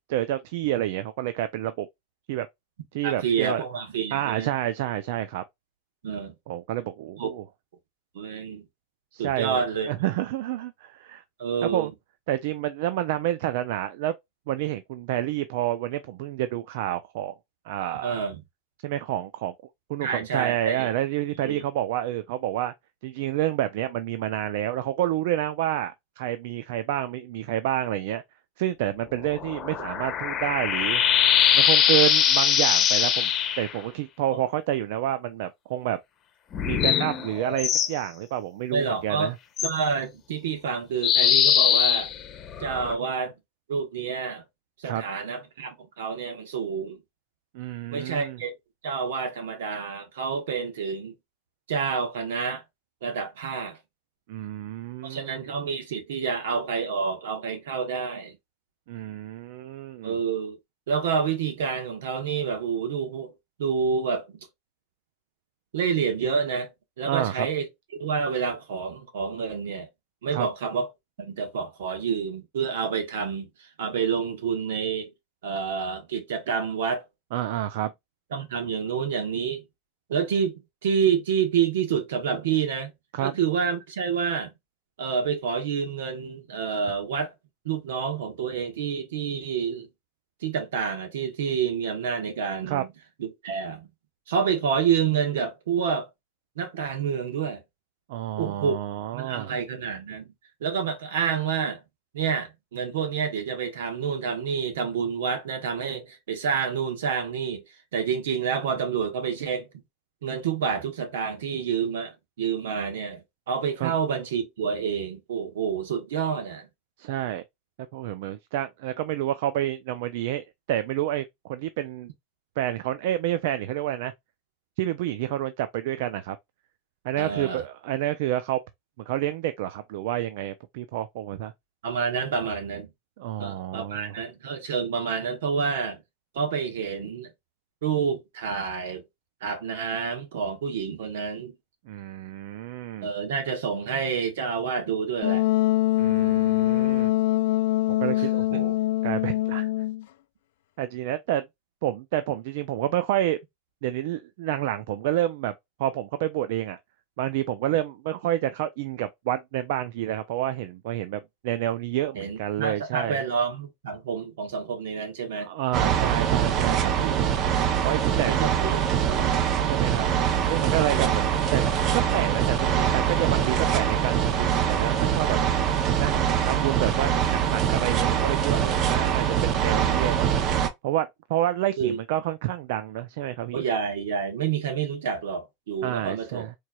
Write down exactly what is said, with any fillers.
เจอเจ้าที่อะไรอย่างเงี้ยเขาก็เลยกลายเป็นระบบที่แบบที่แบบที่พวกมาเฟียอ่าใช่ใช่ใช่ครับเออผมก็เลยบอกโอ้โหสุดยอดเลยเออแล้วผมแต่จริงมันแล้วมันทำให้ศาสนาแล้ววันนี้เห็นคุณแพรรี่พอวันนี้ผมเพิ่งจะดูข่าวของอ่าใช่ไหมของของคุณหนุ่มกำชัยแล้วที่แพรรี่เขาบอกว่าเออเขาบอกว่าจริงๆเรื่องแบบนี้มันมีมานานแล้วแล้วเขาก็รู้ด้วยนะว่าใครมีใครบ้างไม่มีใครบ้างอะไรเงี้ยซึ่งแต่มันเป็นเรื่องที่ไม่สามารถพูดได้หรือมันคงเกินบางอย่างไปแล้วผมแต่ผมก็คิดพอพอเข้าใจอยู่นะว่ามันแบบคงแบบมีแบ็คอัพหรืออะไรสักอย่างหรือเปล่าผมไม่รู้เหมือนกันนะก็ที่พี่ฟังคือแพรรี่ก็บอกว่าเจ้าว่ารูปนี้สถานะภาพของเขาเนี่ยมันสูงไม่ใช่เจ้าวาดธรรมดาเขาเป็นถึงเจ้าคณะระดับภาคเพราะฉะนั้นเขามีสิทธิ์ที่จะเอาใครออกเอาใครเข้าได้เออแล้วก็วิธีการของเขานี่แบบโอ้ดูดูแบบเล่ห์เหลี่ยมเยอะนะแล้วก็ใช้ว่าเวลาของของเงินเนี่ยไม่บอกคำว่ามันจะบอกขอยืมเพื่อเอาไปทำเอาไปลงทุนในเอ่อกิจกรรมวัดอ่าอ่าครับต้องทำอย่างนู้นอย่างนี้แล้วที่ที่ที่พีคที่สุดสำหรับพี่นะก็คือว่าไม่ใช่ว่าเออไปขอยืมเงินเอ่อวัดลูกน้องของตัวเองที่ที่ที่ต่างๆอ่ะที่ที่มีอำนาจในการดูแลเขาไปขอยืมเงินกับพวกนักการเมืองด้วยโอ้โหมันอะไรขนาดนั้นแล้วก็มาอ้างว่าเนี่ยเงินพวกนี้เดี๋ยวจะไปทำนู่นทำนี่ทำบุญวัดนะทำให้ไปสร้างนู่นสร้างนี่แต่จริงๆแล้วพอตำรวจเขาไปเช็คเงินทุกบาททุกสตางค์ที่ยืมมายืมมาเนี่ยเอาไปเข้าบัญชีตัวเองโอ้โหสุดยอดอ่ะใช่แล้วพอเห็นเหมือนจ้างแล้วก็ไม่รู้ว่าเขาไปนำมาดีให้แต่ไม่รู้ไอ้คนที่เป็นแฟนเขาเอ๊ะไม่ใช่แฟนนี่เขาเรียกว่าอะไรนะที่เป็นผู้หญิงที่เขาโดนจับไปด้วยกันนะครับอันนั้นก็คืออันนั้นก็คือเขาเหมือนเขาเลี้ยงเด็กเหรอครับหรือว่ายังไงพี่พอพงศ์ซะประมาณนั้นประมาณนั้นประมาณนั้นเขาเชิงประมาณนั้นเพราะว่าเขาไปเห็นรูปถ่ายอาบน้ำของผู้หญิงคนนั้นอืมเออน่าจะส่งให้เจ้าอาวาสดูด้วยแหละผมก็เลยคิดโอ้โหกลายเป็นแต่จริงนะแต่ผมแต่ผมจริงๆผมก็ไม่ค่อยเดี๋ยวนี้หลังๆผมก็เริ่มแบบพอผมเข้าไปบวชเองอ่ะบางทีผมก็เริ่มไม่ค่อยจะเข้าอินกับวัดในบางทีแล้วครับเพราะว่าเห็นพอเห็นแบบแนวๆนี้เยอะเหมือนกันเลยใช่แวดล้อมสังคมของสังคมในนั้นใช่ไหมอ่าร้อยแต่มันก็อะไรกันแต่ก็แปลกนะแต่แต่ก็จะบางทีก็แปลกในการนะชอบแบบนะทำบุญแบบว่าอะไรอะไรอะไรเยอะอาจจะเป็นแนวเรียกเพราะว่าเพราะว่าไร่ขิงมันก็ค่อนข้างดังเนอะใช่ไหมครับพี่ใหญ่ใหญ่ไม่มีใครไม่รู้จักหรอกอยู่นครปฐม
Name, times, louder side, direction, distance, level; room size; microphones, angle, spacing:
voice 1, 0.1-1.9 2.3-2.5 2.9-3.6 4.1-5.4 6.5-7.4 9.1-11.2 11.6-11.9 12.3-14.1 14.5-17.3 17.6-18.2 18.8-19.5 19.9-22.7 23.0-28.2 28.6-31.0 31.5-33.3 33.6-36.0 36.6-39.3 44.8-45.0 47.5-48.4 54.3-55.4 58.9-60.1 67.1-67.5 70.3-70.5 77.3-77.9 83.1-83.3 92.7-92.8 98.1-99.5 113.8-113.9 117.0-117.4 117.9-122.1 122.6-124.1 124.8-126.4 127.0-128.6 129.1-131.5 133.2-134.2 141.9-143.1 146.0-147.1 147.9-148.8 149.0-149.7 150.8-151.4 151.8-153.4 153.8-155.5 155.8-156.8 157.2-163.2 165.4-167.2 167.8-168.4 169.6-170.1 170.5-175.4 176.0-176.2 176.4-180.4 180.8-183.6 185.8-186.5, right 13 dB, 70° right, 0.4 m, -29 dB
voice 2, 3.0-4.5 6.0-6.3 7.2-7.3 8.1-8.6 9.2-9.9 11.4-11.9 18.0-18.4 20.0-20.9 21.4-21.6 34.3-34.4 38.7-39.3 39.6-42.1 42.6-43.3 43.7-44.4 44.8-47.0 47.9-48.5 48.8-51.1 51.7-52.6 53.0-53.8 55.0-58.4 60.0-60.6 60.9-63.3 63.6-64.4 65.7-66.7 67.0-67.7 68.0-69.9 70.2-70.9 71.2-75.1 75.4-77.0 78.3-79.6 80.1-82.9 83.2-84.5 85.0-87.3 87.6-89.9 90.4-92.9 93.2-93.9 94.3-96.1 96.6-97.6 98.4-98.8 99.1-100.3 100.6-101.8 102.1-107.6 107.9-109.7 110.2-116.7 127.2-127.6 131.8-132.9 133.4-136.0 136.3-137.3 137.8-139.0 139.4-141.5 143.0-145.5 148.2-148.3 148.5-148.6 162.1-165.5 168.3-169.4 170.9-171.1 181.8-182.0 183.5-186.5, right 6 dB, 85° right, 1.2 m, -28 dB
sound 1, 29.2-33.7 36.5-37.9 39.6-39.7 41.0-43.0, left 9 dB, 35° left, 0.9 m, -22 dB
Wind instrument woodwind instrument, 145.2-150.0, left 17 dB, 80° left, 0.3 m, -23 dB
sound 2, 165.7-180.7, right 9 dB, 45° right, 0.7 m, -23 dB
4.4 x 3.0 x 2.3 m
supercardioid pair, 120°, 0 cm